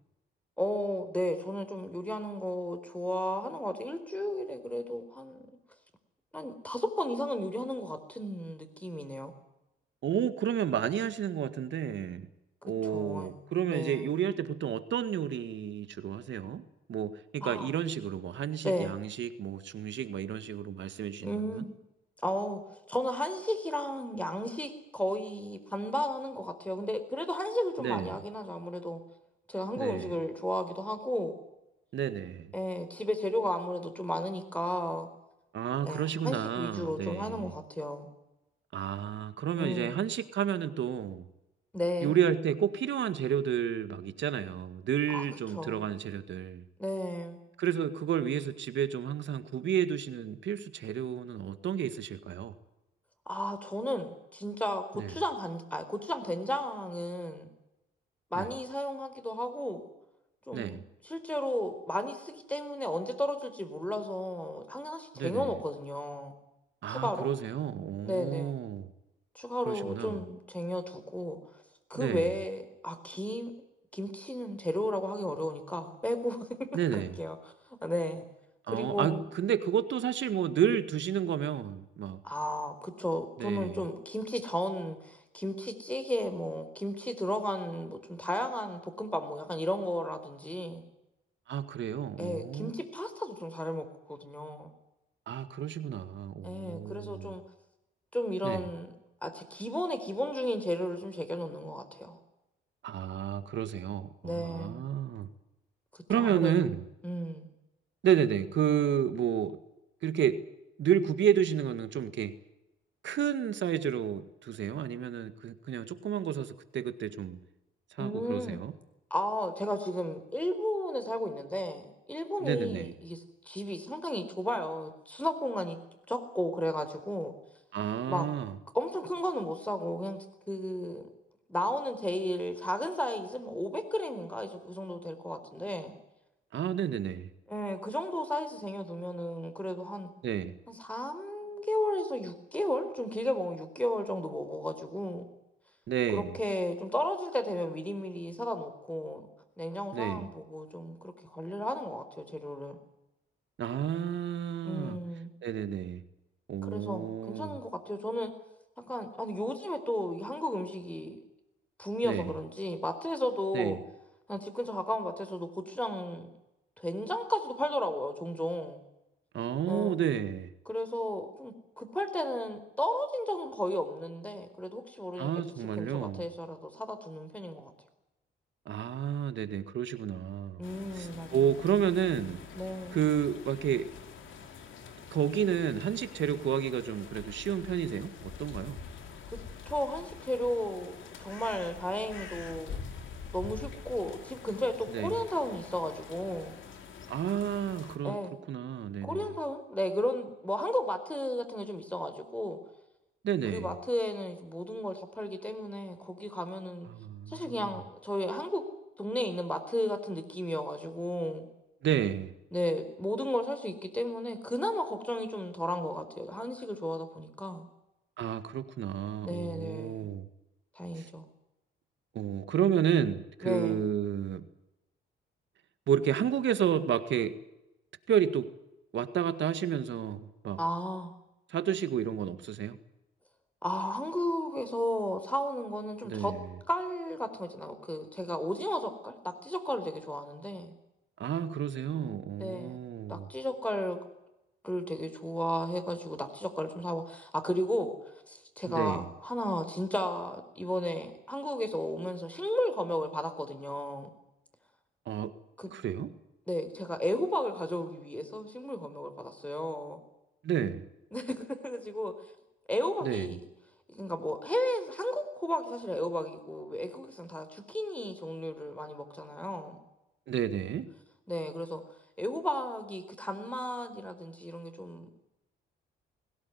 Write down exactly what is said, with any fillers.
어 네. 저는 좀 요리하는 거 좋아하는 것 같아요. 일 주일에 그래도 한 한 다섯 번 이상은 요리하는 것 같은 느낌이네요. 어 그러면 많이 하시는 것 같은데 어 그쵸. 그러면 이제 네. 요리할 때 보통 어떤 요리 주로 하세요? 뭐 그러니까 이런 아 식으로 뭐 한식, 네. 양식, 뭐 중식 뭐 이런 식으로 말씀해 주신다면? 음. 어 저는 한식이랑 양식 거의 반반 하는 것 같아요. 근데 그래도 한식을 좀 많이 네. 하긴 하죠. 아무래도 제가 한국 네. 음식을 좋아하기도 하고 네네. 예 집에 재료가 아무래도 좀 많으니까 아 예 한식 그러시구나. 위주로 좀 하는 것 네. 같아요. 아 그러면 이제 음. 한식 하면은 또 네. 요리할 때 꼭 필요한 재료들 막 있잖아요, 아 늘 좀 들어가는 그쵸. 재료들. 네. 그래서 그걸 위해서 집에 좀 항상 구비해 두시는 필수 재료는 어떤 게 있으실까요? 아 저는 진짜 네. 고추장 간 아 고추장 된장은 네. 많이 사용하기도 하고 좀 네. 실제로 많이 쓰기 때문에 언제 떨어질지 몰라서 항상 쟁여 네네. 놓거든요, 아 추가로. 그러세요? 네네. 어. 추가로 그러시구나. 좀 쟁여 두고 그 네. 외에 아 김 김치는 재료라고 하기 어려우니까 빼고 네네. 생각할게요. 아 네. 어 아 그리고 근데 그것도 사실 뭐 늘 두시는 거면 막 아 그쵸. 저는 네. 좀 김치전, 김치찌개 뭐 김치 들어간 뭐 좀 다양한 볶음밥 뭐 약간 이런 거라든지 아 그래요? 예 어. 김치 파스타도 좀 잘해 먹거든요. 아 그러시구나. 예. 그래서 어. 좀 좀 네. 이런 아 제 기본의 기본 중인 재료를 좀 쟁여 놓는 것 같아요. 아 그러세요? 네. 아. 그쵸. 아무래도 그러면은 음. 네네네. 그 뭐 그렇게 늘 구비해 두시는 거는 좀 이렇게 큰 사이즈로 두세요? 아니면은 그 그냥 조그만 거 사서 그때그때 좀 사고 음. 그러세요? 아 제가 지금 일본에 살고 있는데 일본이 네네네. 이게 집이 상당히 좁아요. 수납 공간이 좁고 그래 가지고 막 아. 엄청 큰 거는 못 사고 그냥 그 나오는 제일 작은 사이즈 뭐 오백 그램인가 이제 그 정도 될 것 같은데 아 네네네. 예 그 정도 사이즈 쟁여 두면은 그래도 한 네. 한 삼 개월에서 육 개월 좀 길게 먹으면 육 개월 정도 먹어 가지고 네. 그렇게 좀 떨어질 때 되면 미리미리 사다 놓고 냉장고 상황 네. 보고 좀 그렇게 관리를 하는 것 같아요, 재료를. 아. 음. 네네네. 그래서 괜찮은 것 오. 같아요. 저는 약간 아 근데 요즘에 또 이 한국 음식이 붐이어서 네. 그런지 마트에서도 네. 그냥 집 근처 가까운 마트에서도 고추장 된장까지도 팔더라고요, 종종. 어 예. 네. 그래서 좀 급할 때는 떨어진 적은 거의 없는데 그래도 혹시 모르니까 아 이제 집 근처 정말요? 마트에서라도 사다 두는 편인 것 같아요. 아 네네. 그러시구나. 음 어 맞아요. 그러면은 네. 그 막 이렇게 거기는 한식 재료 구하기가 좀 그래도 쉬운 편이세요? 어떤가요? 그쵸. 한식 재료 정말 다행히도 너무 쉽고 집 근처에 또 네. 코리안타운이 있어 가지고 아 그렇 예. 그렇구나. 네네. 코리안타운? 네 그런 뭐 한국 마트 같은 게 좀 있어 가지고 그 네네. 마트에는 이제 모든 걸 다 팔기 때문에 거기 가면은 사실 아. 그냥 저희 한국 동네에 있는 마트 같은 느낌이어 가지고 네. 네 모든 걸 살 수 있기 때문에 그나마 걱정이 좀 덜한 것 같아요, 한식을 좋아하다 보니까. 아 그렇구나. 네네. 오. 다행이죠. 어 그러면은 네. 그 뭐 이렇게 한국에서 막 이렇게 특별히 또 왔다 갔다 하시면서 막 아. 사 드시고 이런 건 없으세요? 아 한국에서 사 오는 거는 좀 네. 젓갈 같은 거 있잖아요. 그 제가 오징어 젓갈, 낙지 젓갈을 되게 좋아하는데 아 그러세요? 네. 어. 낙지 젓갈을 되게 좋아해 가지고 낙지 젓갈을 좀 사 오고 아 그리고 제가 네. 하나 진짜 이번에 한국에서 오면서 식물 검역을 받았거든요. 아 그 그래요? 네 제가 애호박을 가져오기 위해서 식물 검역을 받았어요. 네. 네 그래 가지고 네. 애호박이 그러니까 뭐 해외에서 한국 호박이 사실 애호박이고 외국에서는 다 주키니 종류를 많이 먹잖아요. 네네. 네 그래서 애호박이 그 단맛이라든지 이런 게 좀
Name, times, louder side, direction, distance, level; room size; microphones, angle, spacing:
voice 1, 0.6-5.5 6.3-9.3 12.6-13.4 13.7-14.1 17.4-17.8 18.6-19.0 21.2-21.7 22.2-22.6 22.9-29.0 29.5-31.3 32.5-35.1 35.8-38.1 39.6-40.0 41.7-42.2 45.1-45.2 45.5-45.9 46.8-47.4 53.3-57.5 58.3-59.8 60.5-66.3 66.9-67.3 68.0-68.6 69.3-71.4 71.9-73.5 73.9-76.7 77.2-77.4 77.7-78.2 78.7-79.2 82.2-90.8 92.2-94.7 96.4-97.4 98.1-98.9 99.2-102.2 104.2-104.8 105.9-106.7 107.0-107.5 118.0-118.6 119.1-125.8 126.1-127.3 128.1-128.3 128.7-130.2 130.5-131.1 131.5-136.0 137.5-140.1 140.7-145.2 146.1-149.3 149.6-152.8 154.6-155.3 156.6-158.3 158.8-161.2 161.8-163.8 164.3-166.3 166.8-168.8 169.7-170.0 170.7-175.3 175.7-177.7 180.6-181.5 182.5-183.0 189.3-189.4 189.7-192.8 193.3-196.6 198.0-198.4 199.0-202.6 203.5-206.9 207.3-208.6 209.0-211.5 212.5-217.6 219.2-220.1 220.7-221.3 223.4-223.8 230.6-231.1 233.6-236.3 236.7-240.7 242.4-242.8 243.1-244.0 244.6-247.9 248.3-254.1 255.6-255.7 256.5-260.0 261.1-262.1 262.7-263.4 263.9-269.8 271.3-271.8 272.2-275.1, equal, 5° left, 4.5 m, -34 dB
voice 2, 10.0-12.3 12.6-21.6 27.8-28.2 29.8-30.1 31.9-32.5 35.5-37.5 38.7-41.3 42.0-46.6 47.6-52.5 54.9-55.1 58.3-58.5 60.5-60.8 65.2-65.5 66.8-68.9 69.7-70.2 71.9-72.3 76.7-77.2 78.7-82.2 83.4-83.8 91.5-92.7 95.3-97.3 98.4-98.6 102.8-105.3 106.1-106.8 108.0-109.6 110.0-110.4 110.8-112.3 113.0-117.4 118.0-118.7 122.4-122.9 127.7-128.6 136.5-137.3 140.2-140.6 145.9-146.4 149.9-150.3 153.6-155.0 155.4-156.1 156.5-157.6 162.0-162.3 163.5-163.8 169.3-170.5 175.2-176.2 178.7-180.6 181.0-182.4 182.9-183.9 185.1-188.8 194.9-195.1 197.1-198.2 198.5-199.3 203.2-203.8 206.9-207.7 211.8-212.3 218.2-220.3 221.0-221.1 222.1-224.5 225.9-227.4 228.1-228.5 228.9-230.6 231.5-232.8 236.0-236.5 241.2-243.3 248.7-249.1 255.1-255.3 255.7-256.1 260.4-260.9 263.0-263.4 270.3-270.9, right 9 dB, 65° right, 1.8 m, -31 dB
sound 1, 180.6-198.0, left 6 dB, 75° left, 3.0 m, -46 dB
21.5 x 17.5 x 9.6 m
cardioid pair, 90°, 20 cm